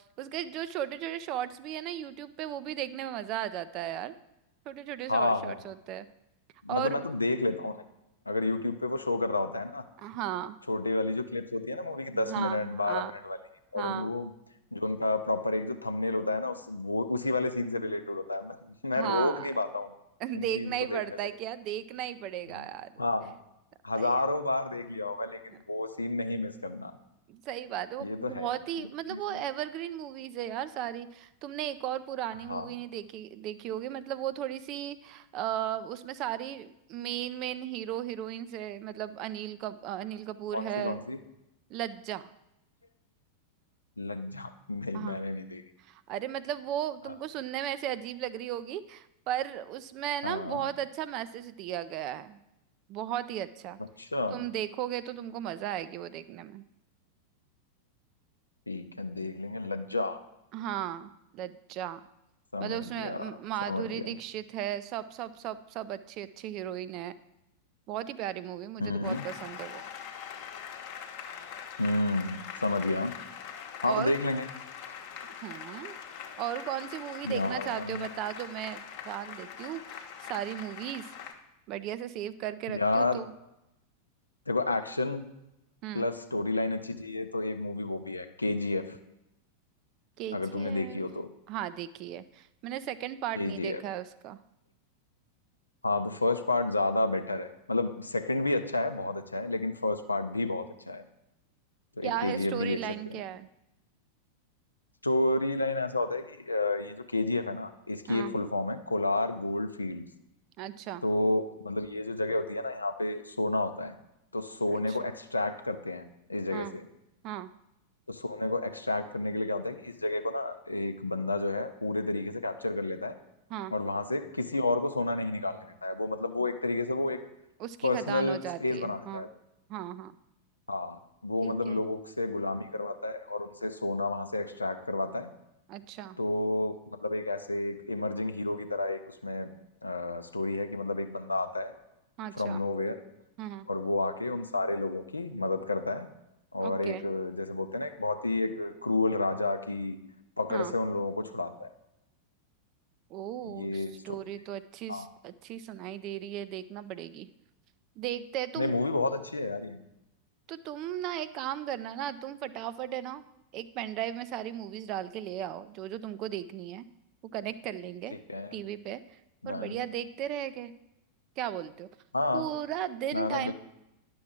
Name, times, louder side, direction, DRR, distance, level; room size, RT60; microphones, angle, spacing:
voice 1, 0.2-4.1 4.7-6.1 6.7-7.0 10.0-10.6 12.1-13.1 13.8-14.1 18.9-19.5 20.2-22.9 23.9-24.3 27.3-41.0 41.7-42.2 44.9-45.2 45.9-52.4 52.9-53.8 54.3-56.6 60.5-62.0 62.6-67.1 67.9-69.8 73.8-74.1 75.4-76.0 76.4-81.1 81.7-83.3 85.8-86.1 90.2-91.0 91.5-94.4 102.0-103.5 108.1-108.3 110.6-111.0 114.7-115.0 116.5-116.7 117.2-117.5 123.5-123.7 127.6-129.3 129.7-130.1 131.4-131.8 135.7-136.2 142.2-142.6 143.4-143.7 146.6-147.0 150.5-150.7 153.1-157.3 158.0-158.8 160.5-163.2 163.5-166.8 167.3-168.2 168.5-169.0 169.4-170.7 171.4-171.9 172.3-173.5, right 12 dB, 40° right, 14 dB, 0.4 m, -36 dB
voice 2, 5.1-5.6 6.6-7.8 8.3-9.8 10.7-13.4 13.7-14.3 14.7-19.9 20.3-21.0 22.5-22.6 23.0-23.3 23.8-25.4 25.7-27.0 28.0-28.5 29.1-29.4 32.5-32.7 40.5-41.2 44.0-45.6 50.2-50.7 54.0-54.4 58.7-60.2 62.5-63.3 63.6-64.1 68.8-69.2 71.8-73.1 73.8-74.5 77.2-78.1 82.7-83.2 84.5-85.3 85.9-89.0 90.3-91.3 93.4-93.8 95.8-101.0 102.0-102.8 105.0-110.0 111.0-113.9 114.3-116.9 118.1-123.1 123.7-127.2 127.8-129.3 130.7-135.3 136.2-136.7 137.0-139.5 139.8-141.7 142.3-143.0 143.7-146.1 146.5-150.0 150.4-151.7 153.4-153.9 154.9-155.1 158.6-159.8 168.3-168.6 169.4-169.8 172.1-172.5 173.1-173.5, left 2 dB, 80° left, 8 dB, 0.5 m, -30 dB
Applause, 69.0-81.3, left 7 dB, 50° left, 0.9 m, -43 dB
10.5 x 6.1 x 3.6 m, 0.87 s
figure-of-eight pair, 90°, 0 cm